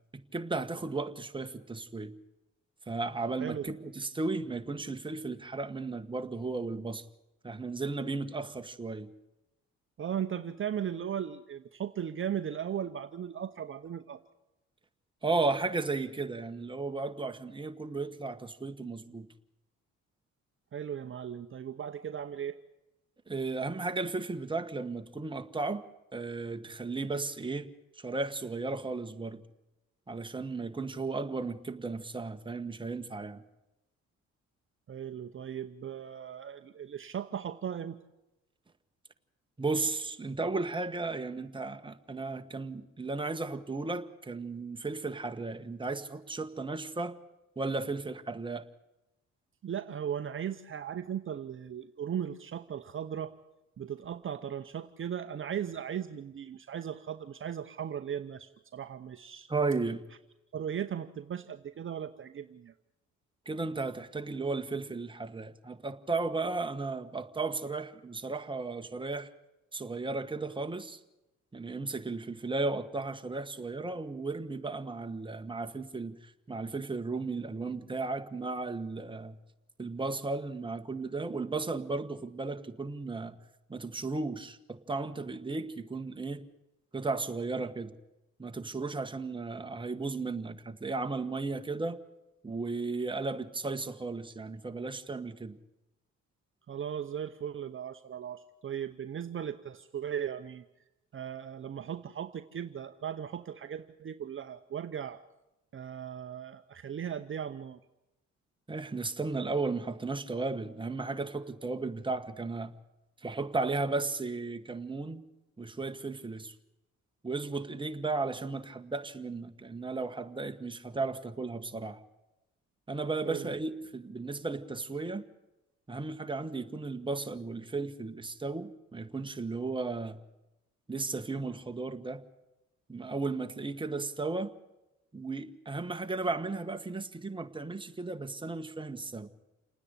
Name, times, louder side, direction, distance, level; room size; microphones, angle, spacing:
voice 1, 0.3-2.1 2.9-7.0 7.4-9.1 15.2-19.3 23.3-25.8 26.1-27.7 28.0-29.4 30.1-33.4 39.6-47.2 47.6-48.6 59.5-60.0 63.4-69.3 69.7-71.0 71.5-79.4 79.8-83.4 83.7-86.5 86.9-88.0 88.4-92.0 92.4-95.6 108.7-112.7 113.2-115.2 115.6-116.5 117.2-122.0 122.9-125.2 125.9-130.2 130.9-132.2 132.9-134.5 135.1-139.3, right 3 dB, 15° right, 1.4 m, -35 dB
voice 2, 10.0-14.2 20.7-22.6 34.9-38.0 49.6-53.3 53.8-59.5 60.5-62.7 96.7-100.6 101.1-105.2 105.7-107.8 123.2-123.5, right 9 dB, 45° right, 0.8 m, -37 dB
28.5 x 9.8 x 9.9 m
cardioid pair, 90°, 30 cm